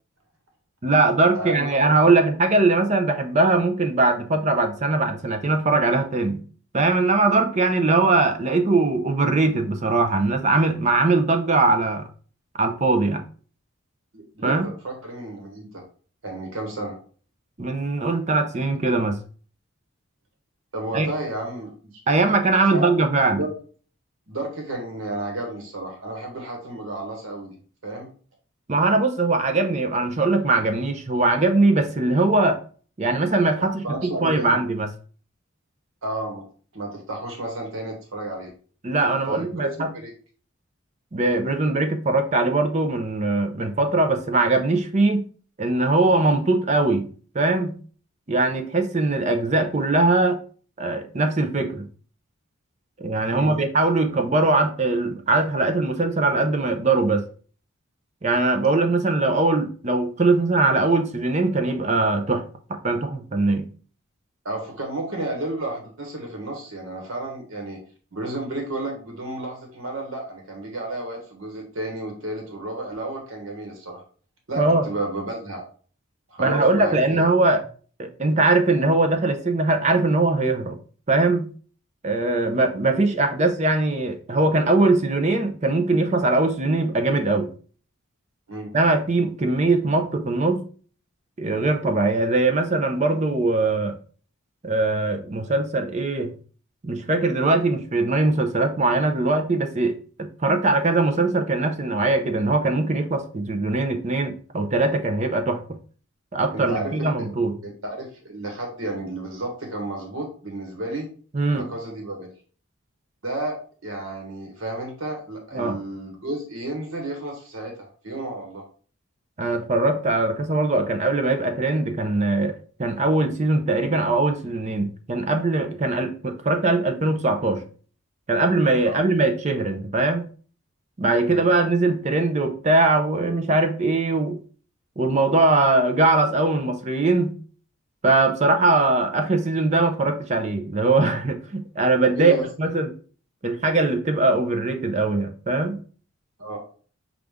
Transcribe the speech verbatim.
لا دارك يعني انا هقول لك الحاجه اللي مثلا بحبها ممكن بعد فتره، بعد سنه، بعد سنتين اتفرج عليها تاني، فاهم؟ انما دارك يعني اللي هو لقيته اوفر ريتد بصراحه، الناس عامل مع عامل ضجه على على الفاضي يعني، ليه انت فاهم؟ اتفرجت عليه من من امتى؟ يعني من كام سنة؟ من قلت ثلاث سنين كده مثلا. طب أي... وقتها يا عم مش ايام ما كان مش عامل عارف. ضجه فعلا. دارك كان يعني عجبني الصراحة، أنا بحب الحاجات المجعلصة أوي دي، فاهم؟ ما هو انا بص، هو عجبني، انا مش هقول لك ما عجبنيش، هو عجبني بس اللي هو يعني مثلا ما ما يتحطش في تتفرجش التوب فايف عليه. عندي مثلا. اه ما, ما تفتحوش مثلا تاني تتفرج عليه. لا انا بقول لك طيب ما بريزون يتحط. بريك. بريزون بريك اتفرجت عليه برضو من من فترة، بس ما عجبنيش فيه ان هو ممطوط قوي، فاهم؟ يعني تحس ان الاجزاء كلها آه، نفس الفكرة. يعني هما امم بيحاولوا يكبروا عدد عدد حلقات المسلسل على قد ما يقدروا بس. يعني انا بقول لك مثلا لو اول لو خلص مثلا على اول سيزونين كان يبقى تحفة، حرفيا تحفة فنية. أو كان ممكن يقللوا الأحداث اللي في النص، يعني أنا فعلا يعني بريزون بريك يقول لك بدون لحظة ملل، لا أنا كان بيجي عليا أوقات في الجزء التاني والتالت والرابع، الأول كان جميل الصراحة. لا كنت ب- اه، ب- بزهق. ما انا خلاص هقول لك بقى لان يعني. هو انت عارف ان هو دخل السجن، عارف ان هو هيهرب، فاهم؟ آه، ما ما فيش احداث يعني. هو كان اول سيزونين كان ممكن يخلص على اول سيزونين يبقى جامد قوي، امم انما في كميه مط في النص غير طبيعيه. زي مثلا برضو آه، آه، مسلسل ايه، مش فاكر دلوقتي، مش في دماغي مسلسلات معينه دلوقتي، بس اتفرجت على كذا مسلسل كان نفس النوعيه كده، ان هو كان ممكن يخلص في سيزونين اتنين او ثلاثه كان هيبقى تحفه، اكتر أنت من عارف كده ال... ممطول. أنت عارف اللي خد يعني اللي بالظبط كان مظبوط بالنسبة لي. لا امم. كازا دي بابل ده، يعني فاهم انت، لا، اه، الجزء ينزل يخلص في ساعتها في يومها والله. انا اتفرجت على كاسا برضه، كان قبل ما يبقى ترند، كان كان اول سيزون تقريبا او اول سيزونين، كان قبل كان ال- اتفرجت عليه في ألفين وتسعتاشر، كان قبل ما ي- اه. قبل ما يتشهر، انت فاهم؟ بعد كده مم. بقى نزل ترند وبتاع ومش عارف ايه و... والموضوع جعرس قوي من المصريين. فبصراحة آخر سيزون ده ما اتفرجتش عليه، اللي هو أنا ليه بتضايق يا اسطى؟ مثلا في الحاجة اللي بتبقى أوفر ريتد أوي يعني، فاهم؟ اه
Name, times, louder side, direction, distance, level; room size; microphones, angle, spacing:
voice 1, 0.8-6.4 6.7-12.1 12.6-13.2 14.4-14.7 17.6-19.2 20.9-21.1 22.1-23.4 28.7-32.6 33.0-34.9 38.8-39.9 41.1-45.3 45.6-47.1 47.3-47.8 48.3-50.4 50.8-51.9 53.0-57.2 58.2-63.7 74.6-74.9 76.4-77.6 78.0-80.8 81.1-81.5 82.0-87.5 88.7-90.7 91.4-94.0 94.6-96.3 96.8-105.6 106.3-107.6 111.3-111.7 115.5-115.8 119.4-127.7 128.3-130.3 131.0-134.4 135.0-137.4 138.0-142.9 143.4-145.8, right 2 dB, 35° right, 0.5 m, -21 dB
voice 2, 1.3-2.1 14.1-15.8 16.2-17.0 20.7-21.7 22.7-22.9 23.4-23.5 24.3-28.1 33.8-34.6 36.0-36.4 36.7-38.5 39.2-40.1 53.3-53.6 64.4-67.8 68.1-74.0 74.5-75.6 76.3-77.3 88.5-88.7 106.5-107.3 107.6-111.1 111.5-112.3 113.2-113.6 113.8-118.6 128.9-129.0 131.3-131.4 142.1-142.5 146.4-146.6, right 2 dB, 75° right, 1.2 m, -32 dB
6.4 x 2.4 x 3.4 m
head